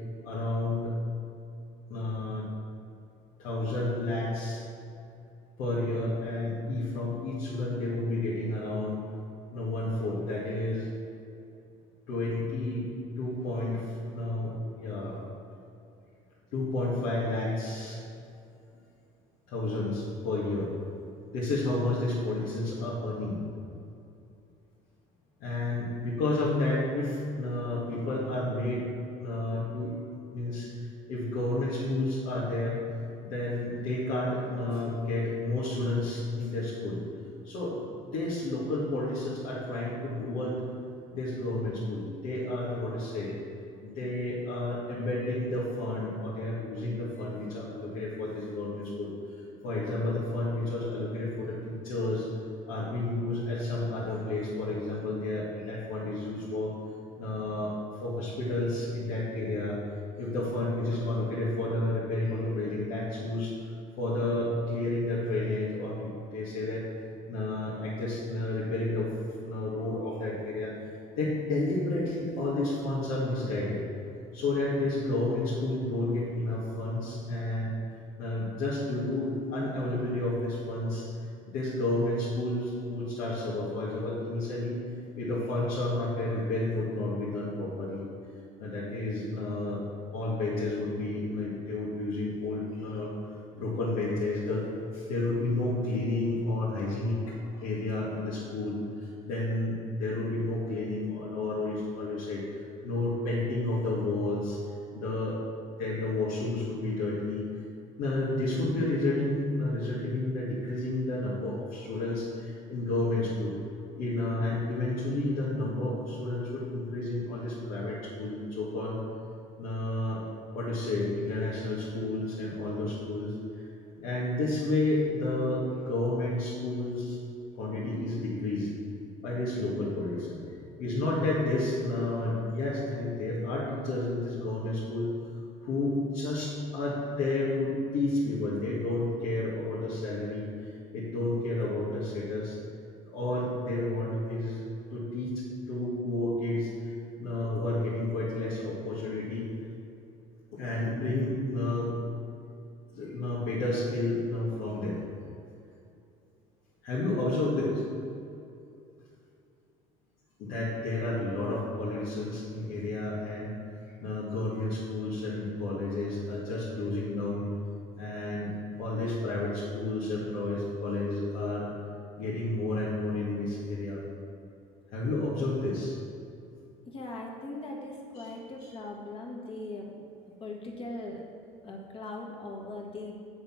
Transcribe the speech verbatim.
around uh, thousand lakhs per year, and e- from each student they would be getting around you know, one fourth, that is twenty-two point no yeah two point five lakhs thousands per year. This is how much these politicians are earning. And because of that, if uh, people are made uh, to means if government schools are there, then they can't uh, get more students in their school. So these local politicians are trying to revolt this government school. They are what to say, they are embedding the fund, or they are using the fund which are allocated for this government school. For example, the fund which was allocated for the teachers are being used at some other place. For example, there that fund is used for uh, for hospitals in that area. If the fund which is allocated for the repairing of the building, that's used for the clearing the drainage, or we, they say that uh, adjust uh, repairing the f- uh, road of that area. Then deliberately all these funds are misguided, so that this government school don't get enough funds. And uh, just due to unavailability of these funds, this government schools would start suffer. For example, initially, if the funds are not there, repairing would not be done properly. Uh, that is, uh, all benches would be, you know, they would be using old, uh, broken benches. The there would be no cleaning or hygienic area in the school. Then there would be no cleaning, or, or what you, what you say, no painting of the walls. The Then the washrooms would be dirty. Now, this would be resulting uh, resulting in the decreasing the number of students in government school. In uh, And eventually the number of students would increase in all these private school, so-called uh, what you say, international schools and all those schools. And this way the government schools quantity is decreased by this local bodies. It's not that this uh, yes, there, there are teachers in this government school who just are there to teach people. They don't care about the salary, they don't care about the status. All they want is to teach to poor kids uh, who are getting quite less opportunity, and bring uh, uh, better skill uh, from them. Have you observed this, that there are a lot of politicians in area, and uh, government schools and colleges are just closing down, and all these private schools and private colleges are getting more and more in this area? Have you observed this? Yeah, I think that is quite a problem. The political uh, cloud over the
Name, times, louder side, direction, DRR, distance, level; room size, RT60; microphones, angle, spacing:
voice 1, 0.2-0.9 1.9-2.4 3.4-4.6 5.6-9.0 9.5-10.9 12.1-12.9 13.2-15.2 16.5-18.0 19.5-20.7 21.3-23.4 25.4-28.8 29.2-29.9 30.3-32.8 33.2-37.0 37.4-37.8 38.1-40.6 41.1-43.4 43.8-49.1 49.6-52.3 52.7-56.7 57.2-57.8 58.0-59.8 60.2-63.5 64.0-66.8 67.3-69.1 69.4-70.7 71.2-73.8 74.3-77.8 78.2-84.8 85.2-88.1 88.6-89.8 90.1-93.1 93.5-94.6 94.9-104.6 104.9-105.4 105.8-107.4 108.0-113.5 114.0-119.0 119.6-120.2 120.5-123.3 124.0-127.2 127.5-128.7 129.2-130.4 130.8-135.1 135.6-142.6 143.0-144.6 144.9-146.9 147.2-149.5 150.5-151.9 152.9-155.0 156.8-157.8 160.4-163.5 164.0-167.5 168.0-171.7 172.2-174.0 174.9-176.0 178.1-178.3, left 2 dB, 80° left, -8 dB, 2.1 m, -31 dB
voice 2, 176.8-180.0 180.4-181.2 181.6-183.2, left 2 dB, 40° left, -1 dB, 1.8 m, -40 dB
7.9 x 6.6 x 6.0 m, 2.6 s
cardioid pair, 130°, 15 cm